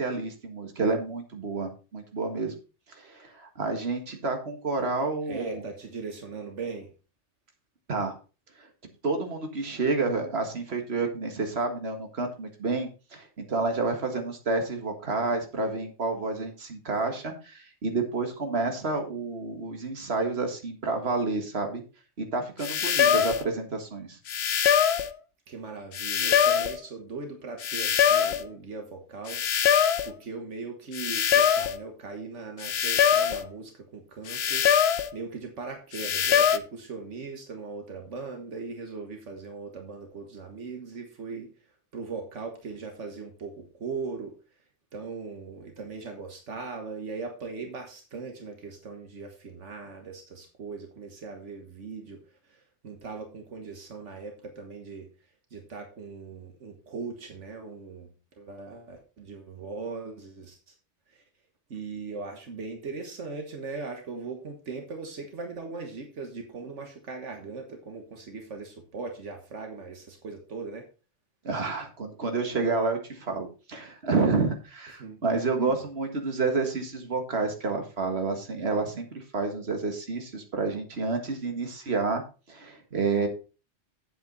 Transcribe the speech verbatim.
especialista em música, ela é muito boa, muito boa mesmo. A gente tá com um coral... É, tá te direcionando bem? Tá. Tipo, todo mundo que chega, assim feito eu, que nem você sabe, né, eu não canto muito bem, então ela já vai fazendo os testes vocais para ver em qual voz a gente se encaixa, e depois começa o, os ensaios assim para valer, sabe? E tá ficando bonito as apresentações. Que maravilha, eu também sou doido para ter assim, algum guia vocal, porque eu meio que, sabe, né, eu caí na, na questão da música com canto, meio que de paraquedas. Eu era percussionista numa outra banda, e resolvi fazer uma outra banda com outros amigos, e fui pro vocal, porque ele já fazia um pouco coro, então, e também já gostava, e aí apanhei bastante na questão de afinar, dessas coisas, comecei a ver vídeo, não estava com condição na época também de de estar com um coach, né, um, de vozes, e eu acho bem interessante, né, eu acho que eu vou com o tempo, é você que vai me dar algumas dicas de como não machucar a garganta, como conseguir fazer suporte, diafragma, essas coisas todas, né? Ah, quando, quando eu chegar lá eu te falo. Mas eu gosto muito dos exercícios vocais que ela fala, ela, ela sempre faz uns exercícios para a gente, antes de iniciar, é,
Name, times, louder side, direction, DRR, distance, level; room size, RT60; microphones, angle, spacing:
voice 1, 0.0-2.5 2.9-5.6 7.9-8.2 8.6-8.7 9.0-21.8 22.2-24.2 71.4-82.2 82.5-83.3, right 3 dB, 60° right, 5 dB, 2.0 m, -29 dB
voice 2, 5.3-6.9 23.0-23.2 25.5-29.4 30.0-34.7 35.1-41.5 41.9-44.3 44.9-52.2 52.5-55.1 55.5-58.1 58.4-60.7 61.1-61.2 61.7-70.9 75.0-75.2 75.6-75.7, right 4 dB, 80° right, 4 dB, 1.7 m, -39 dB
sound 1, 22.6-23.4 24.3-25.1 25.9-26.8 27.6-28.4 29.3-30.1 30.9-31.8 32.6-33.4 34.3-35.1 35.9-36.6, left 8 dB, 65° left, 1.0 m, -23 dB
8.7 x 8.0 x 4.0 m, 0.33 s
omnidirectional pair, 1.2 m